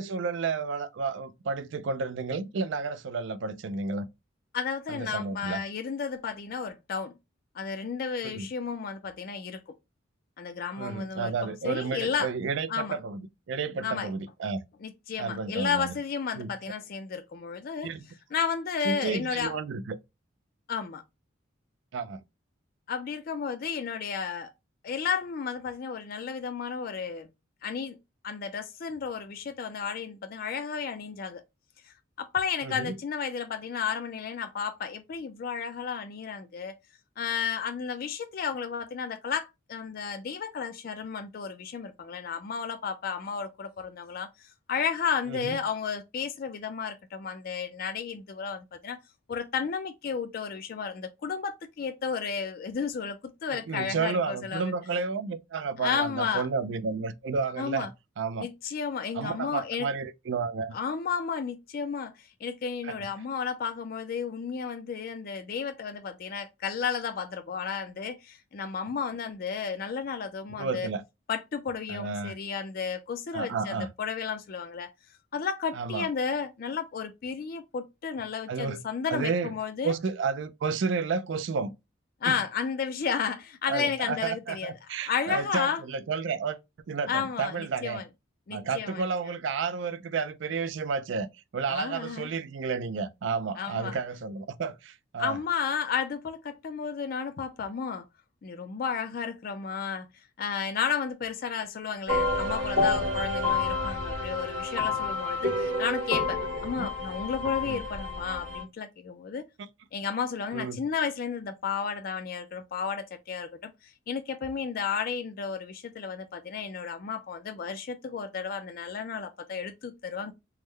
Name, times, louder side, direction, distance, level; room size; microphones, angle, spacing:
voice 1, 0.0-4.1 4.9-5.6 8.2-8.5 10.8-14.6 15.2-15.9 16.4-16.5 17.8-18.0 18.8-20.0 21.9-22.2 32.6-32.9 45.3-45.6 53.5-57.9 58.2-58.5 59.1-60.8 62.8-63.0 70.6-71.0 71.9-72.4 73.3-73.9 75.7-76.1 78.5-78.8 79.1-79.5 79.8-81.7 82.3-82.4 83.7-86.6 86.9-88.0 88.5-91.3 91.5-95.4 106.8-106.9 107.7-107.8 110.5-110.8, right 5 dB, 65° right, 0.4 m, -31 dB
voice 2, 4.5-7.1 7.5-9.7 10.4-12.3 12.7-13.0 13.8-14.1 14.8-17.9 18.3-19.5 20.7-21.0 22.9-24.5 24.8-27.3 27.6-28.0 28.2-31.4 31.8-36.7 37.2-49.0 49.3-54.7 55.8-56.5 57.6-57.9 58.4-59.9 60.7-70.9 71.3-74.9 75.3-79.9 82.2-85.8 87.1-88.0 88.5-89.1 91.7-92.3 93.6-94.0 95.2-98.1 98.4-100.1 100.4-109.4 109.9-120.3, left 6 dB, 50° left, 0.4 m, -33 dB
sound 1, 102.1-108.6, left 3 dB, 85° right, 1.4 m, -29 dB
3.5 x 2.1 x 3.1 m
head